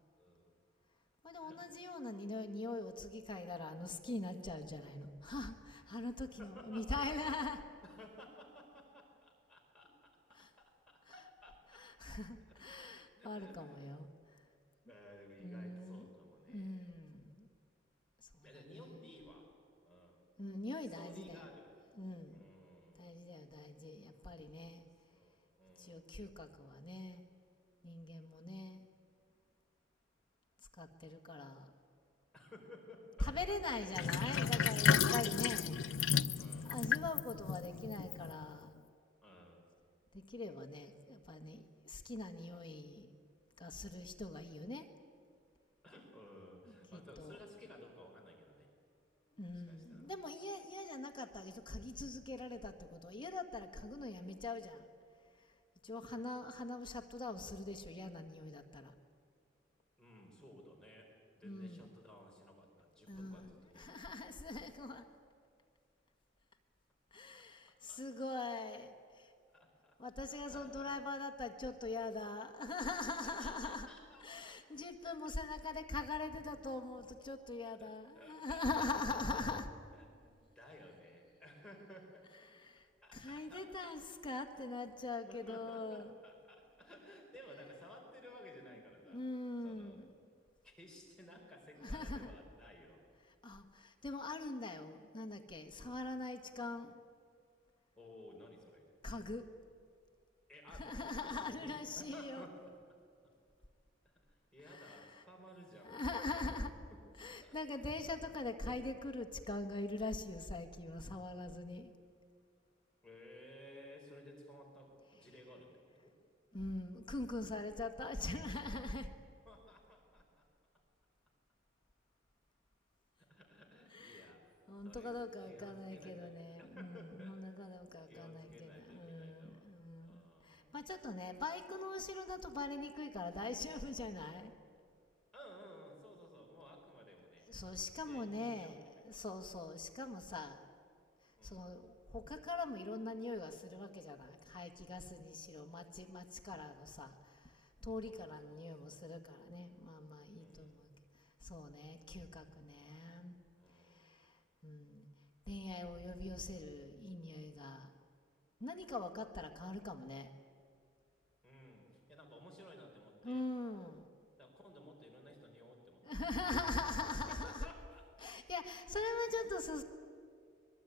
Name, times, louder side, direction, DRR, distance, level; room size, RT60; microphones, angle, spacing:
voice 1, 0.2-0.5 1.4-1.7 6.4-7.6 7.8-11.8 12.4-12.8 13.2-13.8 14.9-16.9 18.4-19.5 19.8-20.2 20.8-21.7 22.3-23.2 24.8-26.2 32.3-34.0 36.4-36.7 39.2-39.6 45.8-48.7 49.4-50.1 60.0-64.2 67.9-68.0 69.5-69.9 70.3-70.9 73.2-74.6 77.8-77.9 78.1-79.5 79.9-82.5 83.0-83.9 85.2-89.2 89.6-90.0 90.6-93.0 96.4-96.7 97.9-98.8 100.5-102.6 104.0-106.1 106.9-107.0 107.4-107.6 113.0-115.7 116.0-116.1 119.4-120.4 123.3-124.5 124.8-125.1 125.4-129.7 130.0-131.0 135.3-138.7 141.4-141.6 148.0-149.0 149.7-150.0 150.3-150.8 153.6-154.2 161.4-163.5 164.4-166.3 167.3-168.3 169.0-169.1, left 1 dB, 5° left, -2 dB, 4.4 m, -57 dB
voice 2, 1.2-7.6 10.3-10.5 11.7-14.1 14.3-14.4 15.4-16.1 16.5-17.5 18.3-19.0 20.4-21.4 22.0-22.4 23.0-24.8 25.8-27.2 27.8-28.8 30.8-31.7 33.2-35.8 36.6-38.7 40.1-43.1 43.6-44.9 46.9-47.4 49.4-54.8 55.8-58.9 61.4-61.9 63.1-65.0 67.1-69.3 70.0-73.9 74.2-79.7 82.5-86.1 89.1-90.1 91.8-92.3 93.4-97.0 99.0-99.5 100.7-102.4 104.7-105.2 105.8-106.7 107.2-111.9 116.5-119.1 123.9-124.3 124.7-134.5 137.5-140.6 141.4-153.3 153.9-154.4 154.6-155.1 155.5-157.9 158.6-160.3 163.2-164.1 166.0-167.7 168.2-169.8, left 3 dB, 25° left, 5 dB, 1.7 m, -43 dB
Sink (filling or washing), 33.9-38.7, left 7 dB, 85° left, 0.6 m, -33 dB
24.0 x 22.5 x 9.3 m, 2.3 s
head